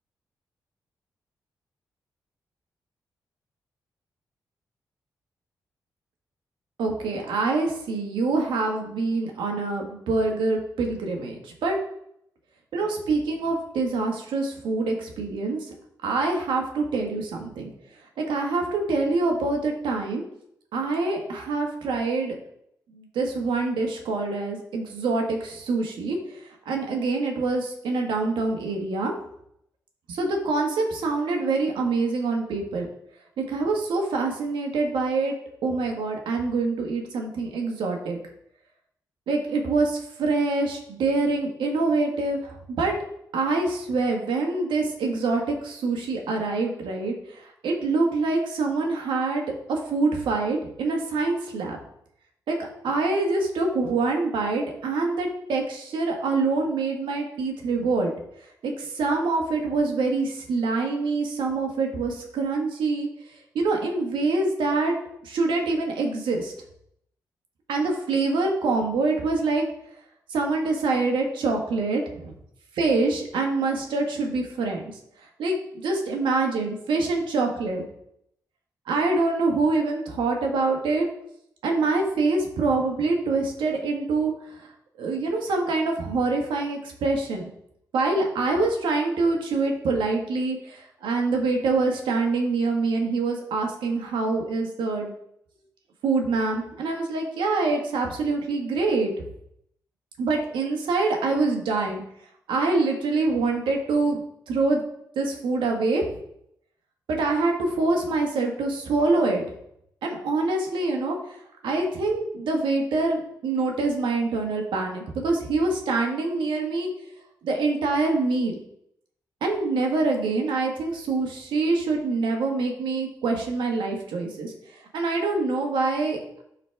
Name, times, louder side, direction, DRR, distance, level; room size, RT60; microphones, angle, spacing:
voice 1, 6.8-11.8 12.7-15.7 16.0-17.7 18.2-20.2 20.7-22.4 22.9-29.2 30.1-32.9 33.4-35.3 35.6-38.2 39.3-42.9 43.3-51.8 52.5-58.1 58.6-63.1 63.5-64.9 65.2-66.5 67.7-69.6 70.3-72.3 72.7-74.9 75.4-77.8 78.9-81.1 81.6-84.6 85.0-87.4 87.9-95.1 96.0-99.1 100.2-102.0 102.5-104.2 104.5-104.8 105.1-106.0 107.1-109.4 110.0-111.4 111.6-116.9 117.4-118.5 119.4-124.5 124.9-126.4, right 3 dB, 80° right, 1 dB, 1.6 m, -25 dB
12.0 x 4.1 x 3.4 m, 0.74 s
supercardioid pair, 50°, 8 cm